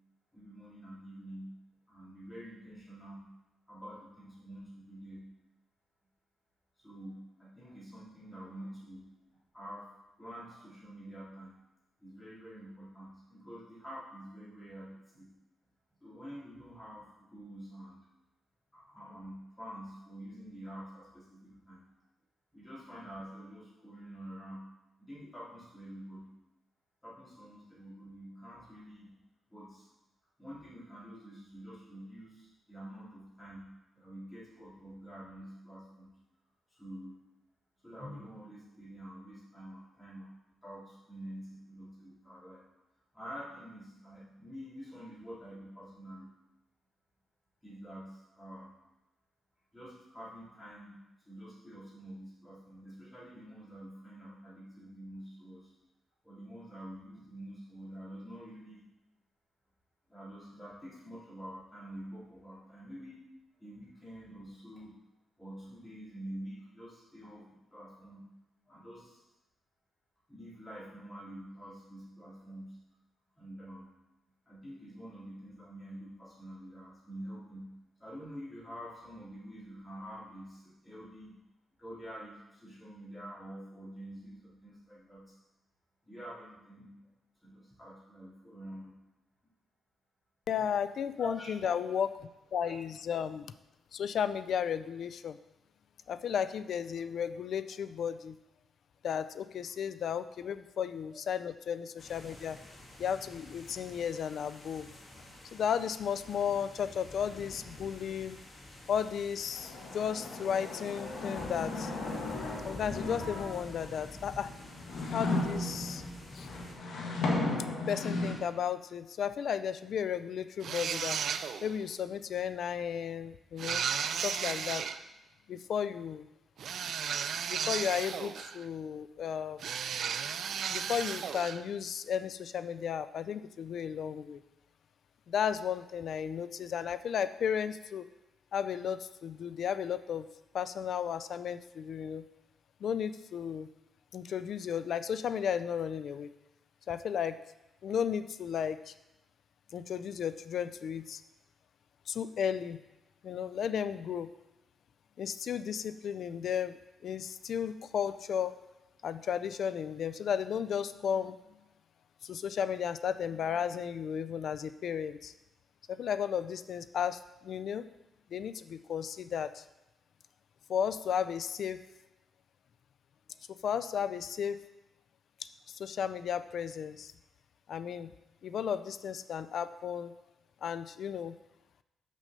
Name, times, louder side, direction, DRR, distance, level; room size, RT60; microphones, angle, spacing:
voice 1, 0.3-1.5 1.9-3.3 3.7-5.2 6.8-9.1 9.5-9.9 10.2-11.6 12.0-15.3 16.0-18.0 18.7-21.9 22.5-24.6 25.0-26.3 27.0-29.1 29.5-29.9 30.4-33.7 33.9-36.1 36.7-37.2 37.8-40.3 40.6-42.6 43.1-46.3 47.6-48.8 49.7-55.7 56.2-58.9 60.1-63.2 63.6-65.0 65.4-68.3 68.7-69.2 70.3-72.8 73.4-73.9 74.4-77.7 78.0-81.4 81.8-85.3 86.0-87.0 87.4-89.0 91.2-91.5 92.6-92.7 100.4-100.5, equal, 10° left, -9 dB, 3.1 m, -47 dB
voice 2, 90.5-93.5 93.9-95.4 96.1-98.4 99.0-102.6 103.0-104.9 105.5-108.4 108.9-111.9 112.6-114.5 115.1-116.0 116.3-116.5 117.9-121.2 121.6-123.8 124.2-124.8 125.5-126.3 127.5-129.7 130.7-134.4 135.3-138.0 138.5-140.3 140.5-142.2 142.8-143.7 144.1-146.3 146.9-147.4 147.8-148.9 149.7-151.2 152.1-152.8 153.2-154.3 155.2-158.6 159.0-161.4 162.2-165.3 165.9-167.9 168.3-169.6 170.7-171.8 173.6-174.6 175.7-177.1 177.7-178.1 178.4-180.1 180.6-181.4, left 8 dB, 60° left, 13 dB, 0.4 m, -34 dB
sound 1, 102.0-116.8, left 1 dB, 25° left, 1.8 m, -49 dB
sound 2, 109.5-113.9 114.5-118.4, left 2 dB, 75° left, 1.7 m, -35 dB
sound 3, 120.6-121.8 123.6-125.0 126.6-128.6 129.6-131.6, right 7 dB, 60° right, 0.4 m, -34 dB
6.2 x 5.5 x 6.5 m, 0.96 s
cardioid pair, 150°, 0 cm